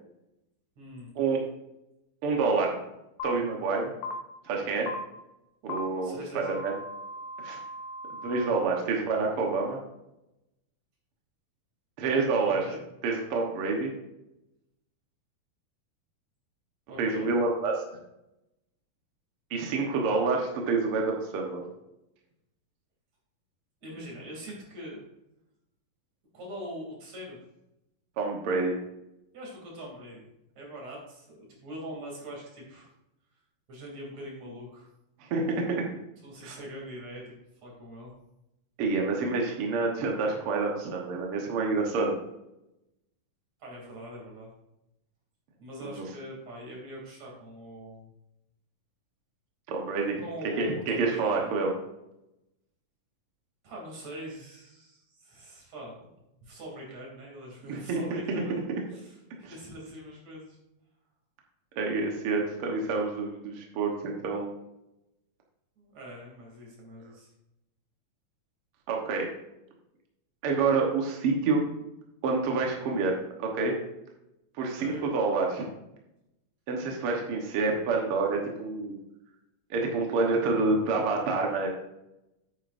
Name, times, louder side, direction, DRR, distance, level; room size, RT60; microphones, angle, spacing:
voice 1, 0.8-1.1 6.0-6.6 12.4-12.8 16.9-17.3 23.8-25.1 26.3-27.4 29.3-30.3 30.6-32.9 33.7-34.9 36.2-37.3 37.6-38.1 43.6-44.5 45.6-48.1 50.2-51.5 53.6-56.1 56.4-58.6 58.9-59.2 59.5-60.6 65.8-67.3 74.6-75.2, equal, 50° right, -3 dB, 3.9 m, -42 dB
voice 2, 2.2-2.8 3.2-3.9 4.4-4.9 5.6-6.7 7.4-7.6 8.2-9.8 12.0-12.6 13.0-13.9 17.0-17.8 19.5-21.6 28.2-28.7 35.3-35.8 36.4-36.6 38.8-42.1 45.8-46.0 49.7-50.2 50.6-51.7 57.7-58.6 59.4-59.5 61.8-64.5 68.9-69.3 70.4-71.6 72.2-73.7 74.6-75.7 76.7-78.9 79.7-81.7, right 4 dB, 65° right, 1 dB, 1.4 m, -28 dB
sound 1, 3.2-3.3 4.0-4.1 4.9-5.0 5.7-5.8 6.4-8.6, left 2 dB, 85° left, 2.9 m, -38 dB
10.5 x 9.0 x 2.6 m, 0.89 s
omnidirectional pair, 4.2 m